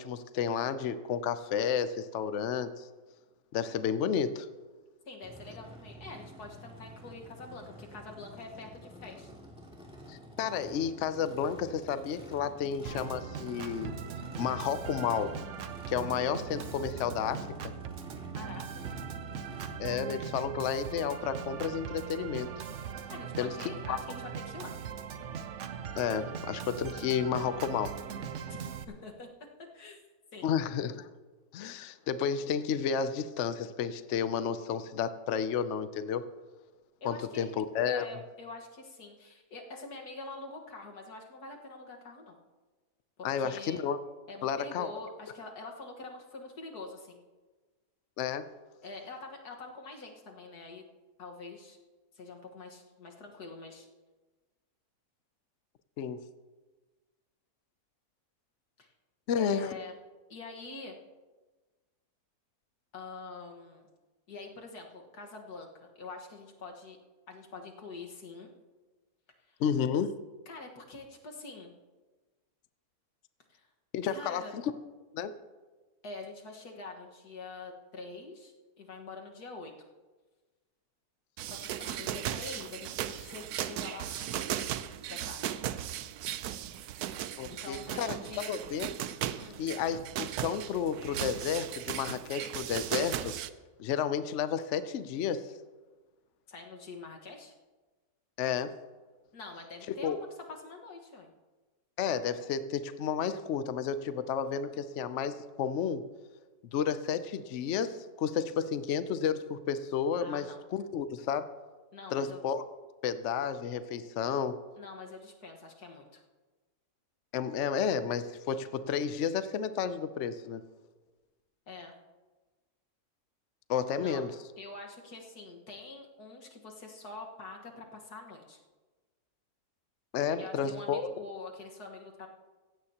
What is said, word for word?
que tem lá de, com cafés, restaurantes. Deve ser bem bonito. Sim, deve ser legal também. É, a gente pode tentar incluir Casablanca, porque Casablanca é perto de festa. Cara, e Casablanca, você sabia que lá tem, chama-se Marrocos Mall, que é o maior centro comercial da África? Caraca. É, eles falam que lá é ideal para compras e entretenimento. Ah, a gente Pelos que... Acho que a gente vai ter que ir lá. É, acho que eu tenho que ir em Marrocos Mall. Sim. Depois a gente tem que ver as distâncias pra gente ter uma noção se dá pra ir ou não, entendeu? Quanto tempo é. Eu, eu acho que sim. Eu, essa minha amiga, ela alugou carro, mas eu acho que não vale a pena alugar carro, não. Ah, eu acho que não. É muito perigoso. Acho que ela, ela falou que era muito, foi muito perigoso, assim. É? é ela, tava, ela tava com mais gente também, né? Aí talvez seja um pouco mais, mais tranquilo, mas... Sim. É. É, e aí... Um, e aí, por exemplo, Casablanca, eu acho que a gente pode, a gente pode incluir, sim. Uhum. Cara, é porque, tipo assim, A gente vai ficar lá cara, cinco, né? é, a gente vai chegar no dia três e vai embora no dia oito. Só que no dia três a gente tem que ser chegar lá cinco da tarde. Então, Ok. Cara, eu tava dia. vendo que a excursão pro, pro deserto, de Marrakech pro deserto, geralmente leva sete dias. Saindo de Marrakech? É. Não, mas deve ter uma que Tipo, só passa uma noite, ué. é, deve ser ter tipo uma mais curta, mas eu tipo, eu tava vendo que assim, a mais comum dura sete dias, custa tipo assim, quinhentos euros por pessoa, Ah, mas não. com tudo, sabe? Não, mas eu. Transporte, hospedagem, refeição. Não, mas eu dispenso, acho que é muito. É, é, é, mas se for tipo três dias, deve ser metade do preço, né? É. Ou até Não, menos. eu acho que assim, tem uns que você só paga pra passar a noite. É, E eu acho que um amigo, transporte. o, aquele seu amigo do trabalho.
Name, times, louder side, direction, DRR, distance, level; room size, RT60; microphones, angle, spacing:
voice 1, 0.0-2.9 3.5-4.5 10.1-13.9 14.4-15.3 15.9-17.7 19.8-22.7 23.4-23.5 23.9-24.0 26.0-27.9 30.4-31.1 31.5-36.2 37.0-38.1 43.2-44.0 44.4-44.9 48.2-48.4 56.0-56.2 59.3-59.7 69.6-70.1 73.9-74.7 75.1-75.3 87.4-88.2 88.5-88.9 89.6-93.4 93.8-95.5 98.4-98.7 99.9-100.2 102.0-106.0 106.7-111.5 112.1-112.6 113.0-114.6 117.3-120.6 123.7-124.3 130.1-131.0, left 7 dB, 60° left, 12 dB, 0.8 m, -31 dB
voice 2, 5.1-9.3 18.3-18.9 23.1-24.7 28.5-28.6 28.9-29.3 29.7-30.0 30.3-30.5 37.0-37.5 37.9-42.4 43.2-43.8 44.3-47.2 48.8-50.8 51.2-51.8 52.1-53.9 58.8-58.9 59.4-60.0 60.3-61.0 62.9-63.9 64.3-67.0 67.3-68.5 69.5-69.6 70.5-71.7 73.5-73.7 74.1-74.6 76.0-79.9 81.4-85.6 87.5-88.6 89.4-89.6 96.5-97.5 99.3-101.3 110.2-110.6 111.9-112.4 114.8-116.2 121.7-122.0 124.0-124.2 124.6-128.6 130.4-132.3, left 3 dB, 85° left, 1 dB, 2.1 m, -45 dB
Race car auto racing / Idling / Accelerating revving vroom, 5.2-19.7, equal, 5° right, 2.5 m, -48 dB
Organ, 12.9-28.9, right 7 dB, 60° right, 1.0 m, -40 dB
sound 1, 81.4-93.5, right 11 dB, 80° right, 1.1 m, -37 dB
16.0 x 16.0 x 2.9 m, 1.3 s
omnidirectional pair, 1.6 m